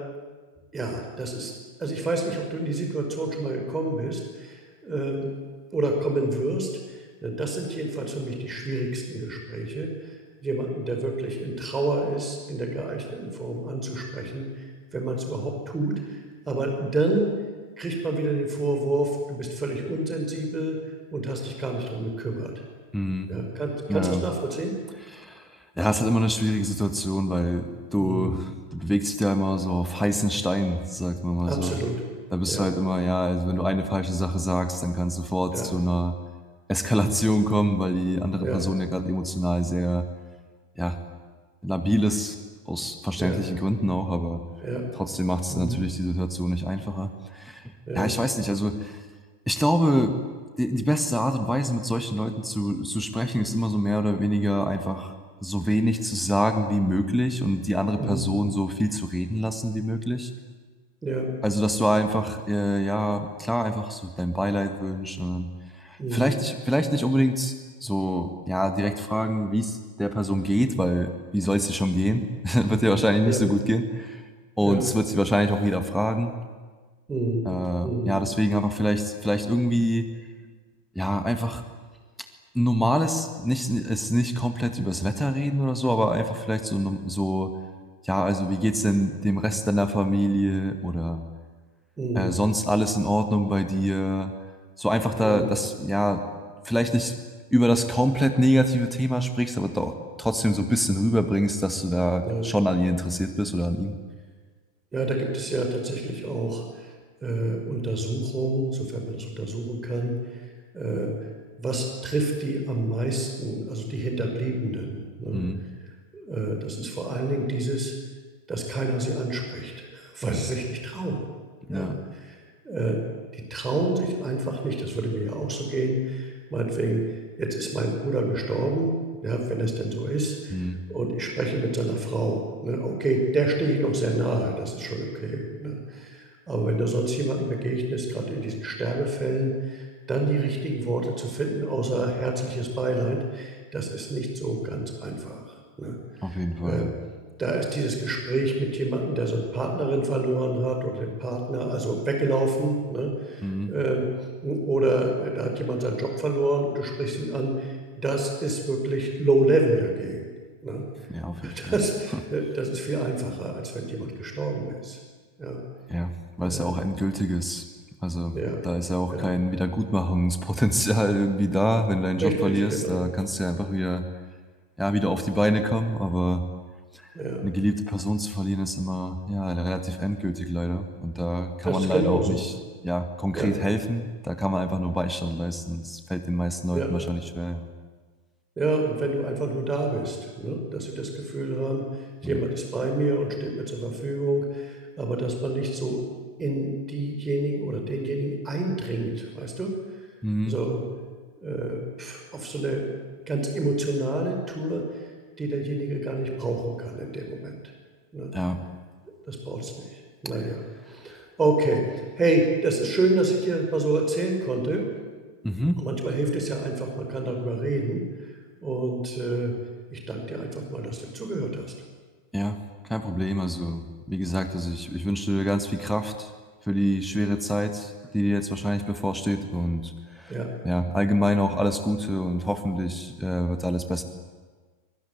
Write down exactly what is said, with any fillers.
ja, das ist, also ich weiß nicht, ob du in die Situation schon mal gekommen bist äh, oder kommen wirst. Das sind jedenfalls für mich die schwierigsten Gespräche, jemanden, der wirklich in Trauer ist, in der geeigneten Form anzusprechen, wenn man es überhaupt tut. Aber dann kriegt man wieder den Vorwurf, du bist völlig unsensibel und hast dich gar nicht darum gekümmert. Mhm. Ja, kann, kannst ja. du das nachvollziehen? Ja, es ist halt immer eine schwierige Situation, weil du, du bewegst dich da immer so auf heißen Stein, sagt man mal so. Absolut. Da bist ja. du halt immer, ja, also wenn du eine falsche Sache sagst, dann kann es sofort ja. zu einer Eskalation kommen, weil die andere ja. Person ja gerade emotional sehr ja, labil ist, aus verständlichen ja. Gründen auch, aber ja. trotzdem macht es natürlich die Situation nicht einfacher. Ja. ja, ich weiß nicht, also ich glaube, die, die beste Art und Weise, mit solchen Leuten zu, zu sprechen, ist immer so mehr oder weniger einfach so wenig zu sagen wie möglich und die andere Person so viel zu reden lassen wie möglich. Ja. Also, dass du einfach, äh, ja, klar, einfach so dein Beileid wünschst und ja. vielleicht, nicht, vielleicht nicht unbedingt so, ja, direkt fragen, wie es der Person geht, weil wie soll es dir schon gehen? Wird dir wahrscheinlich nicht ja. so gut gehen. Und es ja. wird sie wahrscheinlich auch jeder fragen. Mhm. Äh, ja, deswegen einfach vielleicht, vielleicht irgendwie, ja, einfach normales, nicht, es nicht komplett übers Wetter reden oder so, aber einfach vielleicht so, so ja, also wie geht's denn dem Rest deiner Familie oder mhm. äh, sonst alles in Ordnung bei dir? So einfach da, dass, ja, vielleicht nicht über das komplett negative Thema sprichst, aber doch trotzdem so ein bisschen rüberbringst, dass du da ja. schon an ihr interessiert bist oder an ihm. Ja, da gibt es ja tatsächlich auch äh, Untersuchungen, sofern man das untersuchen kann, äh, was trifft die am meisten, also die Hinterbliebenen. Ne? Mhm. Äh, das ist vor allen Dingen dieses, dass keiner sie anspricht, weil sie sich nicht trauen. Ja. Äh, die trauen sich einfach nicht, das würde mir ja auch so gehen, meinetwegen, jetzt ist mein Bruder gestorben, ja, wenn es denn so ist, mhm. und ich spreche mit seiner Frau. Ne? Okay, der stehe ich noch sehr nahe, das ist schon okay. Ne? Aber wenn du sonst jemandem begegnest, gerade in diesen Sterbefällen, dann die richtigen Worte zu finden, außer herzliches Beileid, das ist nicht so ganz einfach. Ne? Auf jeden Fall. Äh, da ist dieses Gespräch mit jemandem, der seine Partnerin verloren hat oder den Partner, also weggelaufen, ne? mhm. äh, oder da hat jemand seinen Job verloren und du sprichst ihn an, das ist wirklich Low-Level dagegen. Ne? Ja, auf jeden Fall. Das, das ist viel einfacher, als wenn jemand gestorben ist. Ja, ja, weil es ja auch endgültig ist. Also ja. da ist ja auch ja. kein Wiedergutmachungspotenzial irgendwie da, wenn du deinen Job Richtig, verlierst, genau. da kannst du ja einfach wieder, ja, wieder auf die Beine kommen, aber ja. eine geliebte Person zu verlieren ist immer ja, relativ endgültig leider und da kann das man leider auch so. nicht ja, konkret ja. helfen, da kann man einfach nur Beistand leisten, das fällt den meisten Leuten ja. wahrscheinlich schwer. Ja, und wenn du einfach nur da bist, ne, dass sie das Gefühl haben, jemand ist bei mir und steht mir zur Verfügung, aber dass man nicht so in diejenigen oder denjenigen eindringt, weißt du? Mhm. So äh, auf so eine ganz emotionale Tour, die derjenige gar nicht brauchen kann in dem Moment. Ne? Ja. Das braucht es nicht. Naja. Okay. Hey, das ist schön, dass ich dir das mal so erzählen konnte. Mhm. Manchmal hilft es ja einfach, man kann darüber reden. Und äh, ich danke dir einfach mal, dass du zugehört hast. Ja, kein Problem. Also, wie gesagt, also ich, ich wünsche dir ganz viel Kraft für die schwere Zeit, die dir jetzt wahrscheinlich bevorsteht. Und ja, ja allgemein auch alles Gute und hoffentlich äh, wird alles besser.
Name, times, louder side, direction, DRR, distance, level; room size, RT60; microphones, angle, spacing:
voice 1, 0.7-1.5 1.8-5.4 5.7-17.3 17.8-20.8 21.1-22.5 23.3-24.7 28.0-28.3 31.4-32.0 32.5-32.7 35.5-35.7 38.4-38.6 43.2-43.4 44.6-44.9 45.5-45.8 47.9-48.1 58.0-58.3 61.0-61.3 66.0-66.4 73.2-73.4 74.6-74.8 77.1-77.5 77.8-78.2 92.0-92.3 95.2-95.5 102.2-102.5 104.9-106.9 107.2-111.1 111.6-115.4 116.1-117.9 118.5-121.2 121.7-123.0 123.3-129.0 129.2-145.4 145.8-146.9 147.4-160.2 160.6-160.8 161.4-165.0 165.4-165.6 166.4-166.7 168.3-168.6 169.1-169.3 172.2-173.0 177.1-177.4 181.6-182.4 183.3-183.5 186.7-186.9 188.6-196.0 196.4-199.7 200.4-200.8 201.4-202.8 203.3-205.1 205.4-207.6 208.1-208.3 209.3-214.8 215.8-218.3 218.6-219.5 219.9-221.7 230.3-230.5, right 2 dB, 15° right, 2 dB, 5.7 m, -28 dB
voice 2, 22.9-23.3 23.9-24.2 25.1-25.5 25.8-31.7 32.3-36.1 36.7-40.0 40.8-41.0 41.6-42.4 42.7-44.4 45.0-49.0 49.5-50.2 50.6-55.1 55.4-60.3 61.4-65.5 65.8-67.5 67.8-74.2 74.6-76.3 77.5-80.1 81.0-81.6 82.5-87.5 88.0-91.2 92.2-94.3 94.8-96.2 96.6-97.1 97.5-99.9 100.2-103.9 115.3-115.6 121.7-122.0 130.5-130.8 146.2-146.9 153.4-153.7 161.1-161.7 165.9-166.1 166.4-167.6 168.0-168.4 168.6-174.0 174.8-176.4 176.9-177.0 177.4-182.5 182.8-187.7 192.2-192.4 200.2-200.5 208.3-208.6 211.1-211.2 215.4-215.8 222.3-222.6 222.9-226.3 226.7-230.4 230.6-234.0, equal, ahead, 6 dB, 2.1 m, -25 dB
24.5 x 23.0 x 9.6 m, 1.4 s
figure-of-eight pair, 90°, 0 cm